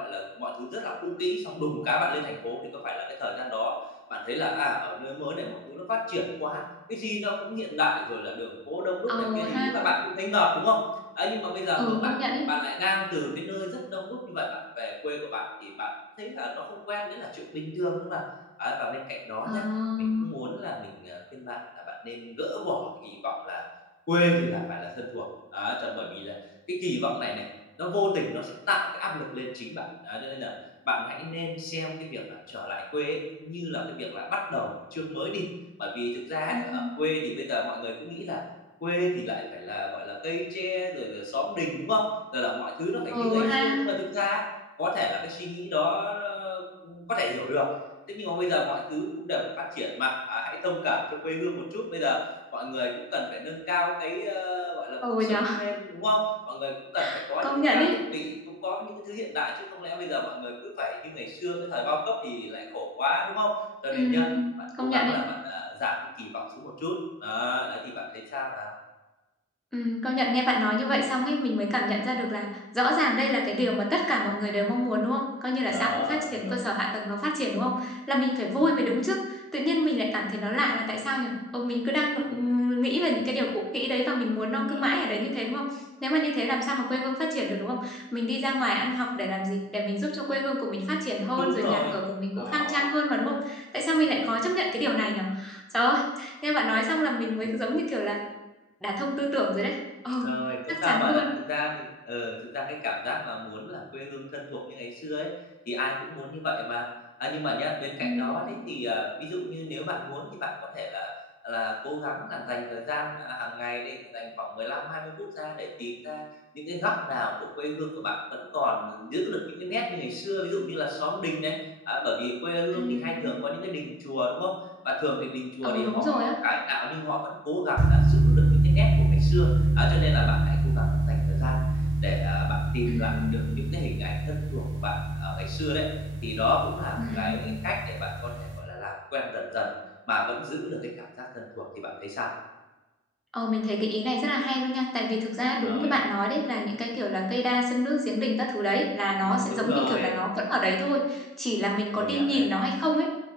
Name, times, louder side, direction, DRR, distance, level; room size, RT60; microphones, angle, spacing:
voice 1, 0.0-3.8 4.1-6.6 6.9-10.9 11.2-12.2 12.5-18.2 18.6-19.7 20.0-23.6 24.1-26.4 26.7-27.5 27.8-30.5 30.9-35.5 35.8-38.4 38.8-44.5 44.8-47.7 48.1-52.3 52.5-55.0 55.3-57.8 58.1-63.6 63.8-64.3 64.6-68.8 75.7-76.6 84.7-85.0 91.3-91.9 92.4-93.0 100.2-105.3 105.7-106.9 107.2-111.1 111.4-116.3 116.5-121.6 121.9-124.6 124.8-131.6 132.0-135.9 136.2-139.7 140.1-142.3 145.6-146.0 149.2-150.2 152.0-152.5, left 2 dB, 50° left, 0 dB, 0.6 m, -31 dB
voice 2, 9.1-9.8 11.8-12.4 19.5-20.3 36.5-36.8 43.1-43.8 55.0-55.6 57.0-57.9 63.9-64.4 64.7-65.2 69.7-98.2 98.8-99.8 100.0-100.3 100.7-101.3 108.0-108.5 122.7-123.4 125.6-126.3 132.9-133.4 137.0-137.4 143.3-153.1, left 1 dB, ahead, -2 dB, 0.7 m, -27 dB
sound 1, 127.8-138.6, right 1 dB, 75° right, 0.6 m, -24 dB
4.6 x 2.8 x 3.1 m, 1.0 s
head